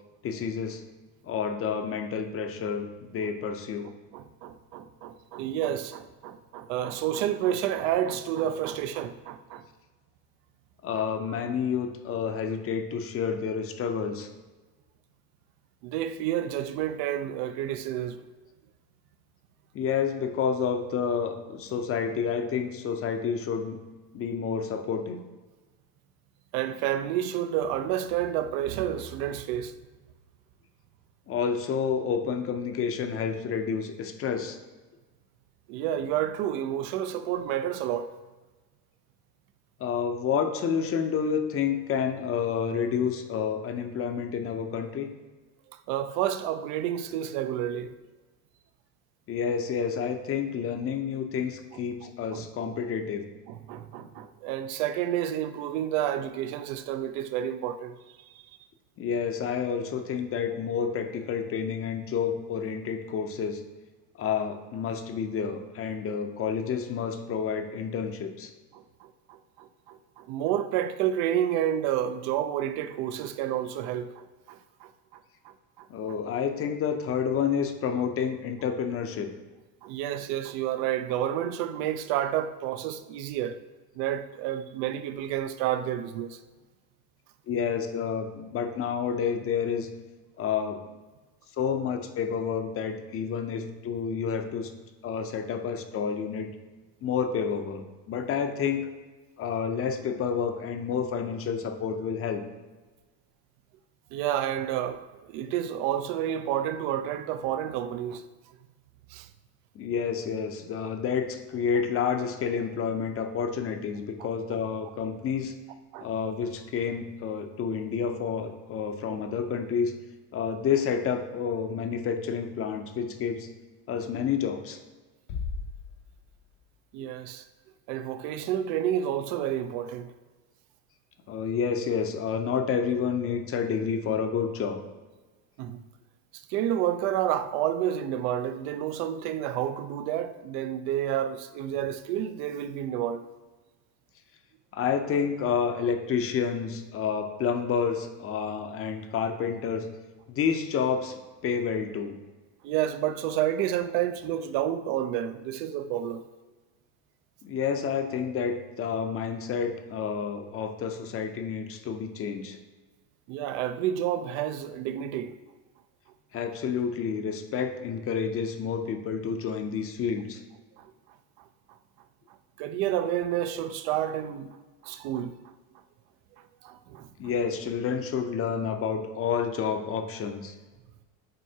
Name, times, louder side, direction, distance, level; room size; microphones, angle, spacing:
voice 1, 0.2-0.8 1.2-3.9 10.8-14.3 19.7-23.8 24.1-25.2 31.3-34.6 39.8-45.1 49.3-53.2 59.0-63.6 64.2-68.5 75.9-79.3 87.5-89.9 90.4-91.0 91.6-94.7 95.0-96.5 97.0-98.9 99.4-102.4 109.7-115.5 116.0-119.9 120.3-123.5 123.9-124.8 131.3-134.8 144.7-149.9 150.3-152.2 157.4-162.6 166.3-170.4 177.2-180.5, left 7 dB, 35° left, 0.6 m, -29 dB
voice 2, 4.1-9.7 15.8-18.2 26.5-29.7 35.7-38.1 45.7-47.9 51.7-52.8 53.5-58.0 68.7-74.9 75.4-76.2 79.8-83.6 84.0-86.4 104.1-108.2 109.1-109.3 115.9-116.1 126.9-127.4 127.9-130.1 135.6-135.8 136.3-143.3 152.6-156.3 163.3-165.3 170.8-170.9 172.6-174.6 174.8-175.4 176.6-177.1, right 11 dB, 70° right, 0.6 m, -30 dB
Bass drum, 125.3-126.7, left 5 dB, 80° left, 1.0 m, -36 dB
7.7 x 4.6 x 2.8 m
supercardioid pair, 120°, 40 cm